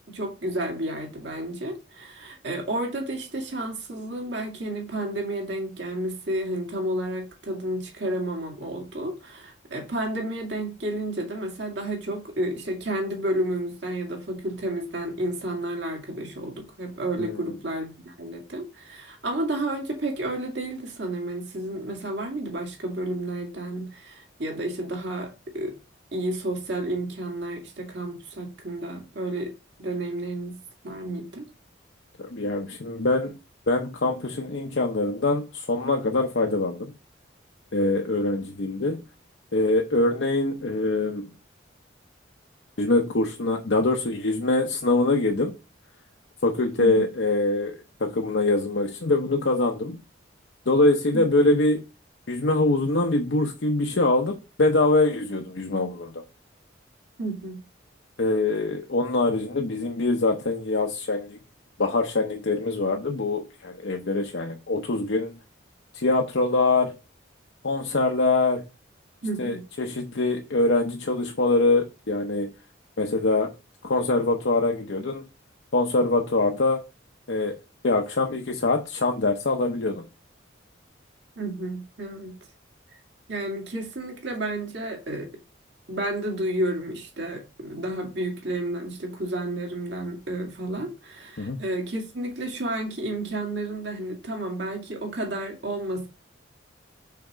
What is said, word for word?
Çok güzel bir yerdi bence. Ee, orada da işte şanssızlığım belki hani pandemiye denk gelmesi, hani tam olarak tadını çıkaramamam oldu. Ee, pandemiye denk gelince de mesela daha çok e, işte kendi bölümümüzden ya da fakültemizden insanlarla arkadaş olduk. Hep öyle Hmm. gruplar ilerledim. Ama daha önce pek öyle değildi sanırım. Yani sizin mesela var mıydı başka bölümlerden ya da işte daha e, iyi sosyal imkanlar işte kampüs hakkında öyle deneyimleriniz var mıydı? Tabii yani şimdi ben ben kampüsün imkanlarından sonuna kadar faydalandım e, öğrenciliğimde. E, örneğin e, yüzme kursuna, daha doğrusu yüzme sınavına girdim. Fakülte e, takımına yazılmak için ve bunu kazandım. Dolayısıyla böyle bir yüzme havuzundan bir burs gibi bir şey aldım. Bedavaya yüzüyordum yüzme havuzunda. Hı hı. Ee, onun haricinde bizim bir zaten yaz şenlik, bahar şenliklerimiz vardı. Bu yani evlere şenlik. otuz gün tiyatrolar, konserler, Hı hı. işte çeşitli öğrenci çalışmaları yani mesela konservatuara gidiyordun. Konservatuarda e, bir akşam iki saat şan dersi alabiliyordun. Hı hı. Evet. Yani kesinlikle bence e, ben de duyuyorum işte daha büyüklerimden işte kuzenlerimden e, falan. Hı hı. E, kesinlikle şu anki imkanların da hani tamam belki o kadar olmasa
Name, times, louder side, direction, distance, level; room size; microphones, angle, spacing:
voice 1, 0.1-25.7 26.1-29.5 29.8-30.6 30.8-31.5 46.8-47.1 51.1-51.3 57.2-57.6 69.2-69.6 81.4-82.4 83.3-85.3 85.9-96.1, right 1 dB, 65° right, 2.1 m, -31 dB
voice 2, 17.2-17.5 32.2-33.4 33.7-36.9 37.7-39.0 39.5-41.3 42.8-45.5 46.4-50.0 50.7-51.8 52.3-56.2 58.2-61.4 61.8-65.4 65.9-66.9 67.6-68.7 69.4-72.5 73.0-73.5 73.8-75.2 75.7-76.8 77.3-77.6 77.8-80.1 91.4-91.6, left 2 dB, 70° left, 0.8 m, -24 dB
5.8 x 4.1 x 4.9 m
head